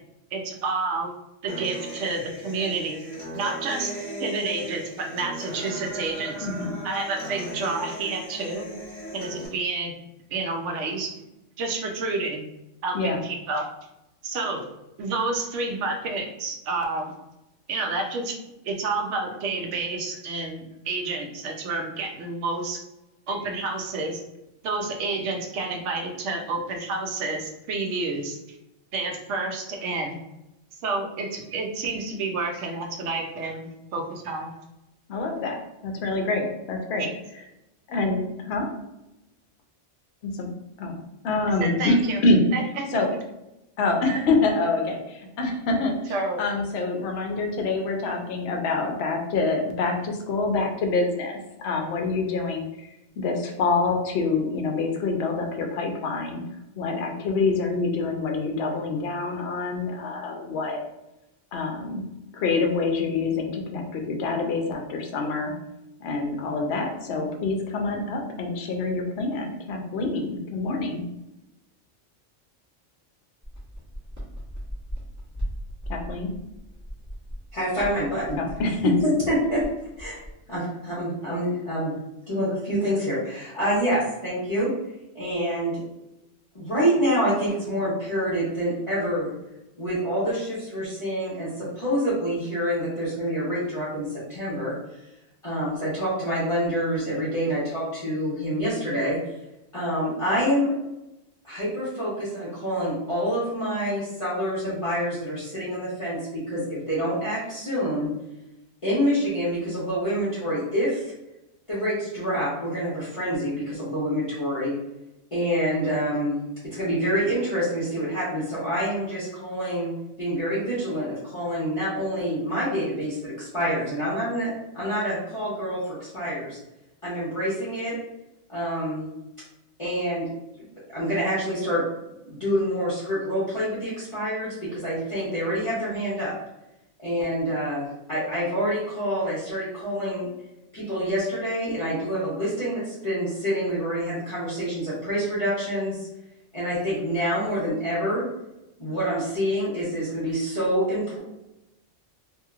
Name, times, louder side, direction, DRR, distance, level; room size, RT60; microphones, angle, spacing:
voice 1, 0.3-1.1 1.4-3.0 3.3-3.9 4.2-6.5 6.8-8.7 9.1-9.9 10.3-11.1 11.6-12.4 12.8-13.7 14.2-14.6 15.0-17.1 17.7-18.4 18.6-22.8 23.3-24.2 24.6-28.4 28.9-30.2 30.8-34.5 37.0-37.1 41.6-42.2 42.5-42.6 42.9-43.0 44.1-44.3 46.1-46.4, right 3 dB, 75° right, 2 dB, 0.9 m, -29 dB
Human voice / Acoustic guitar, 1.5-9.5, equal, 35° right, 1.2 m, -37 dB
voice 2, 6.4-6.8 12.9-13.2 35.1-37.1 37.9-38.7 40.2-40.5 40.8-40.9 41.2-42.4 42.9-43.1 43.8-52.9 53.2-56.4 56.8-60.8 61.5-62.0 62.3-65.5 66.0-71.0 75.9-76.3 78.3-78.9, left 3 dB, 65° left, 3 dB, 0.8 m, -26 dB
sound 1, 73.4-80.6, equal, 15° right, 0.9 m, -38 dB
voice 3, 77.5-78.4 79.0-79.6 80.0-80.2 80.5-81.9 82.3-84.7 85.1-85.8 86.5-89.3 89.8-95.0 95.4-99.2 99.7-100.7 101.4-108.1 108.8-111.1 111.7-114.7 115.3-116.4 116.6-119.9 120.2-124.5 124.7-126.6 127.0-128.0 128.5-129.1 129.8-130.3 130.9-131.8 132.2-136.3 137.0-140.3 140.7-146.1 146.5-148.2 148.8-151.2, equal, 30° left, -11 dB, 0.9 m, -27 dB
2.8 x 2.6 x 2.3 m, 0.91 s
omnidirectional pair, 1.3 m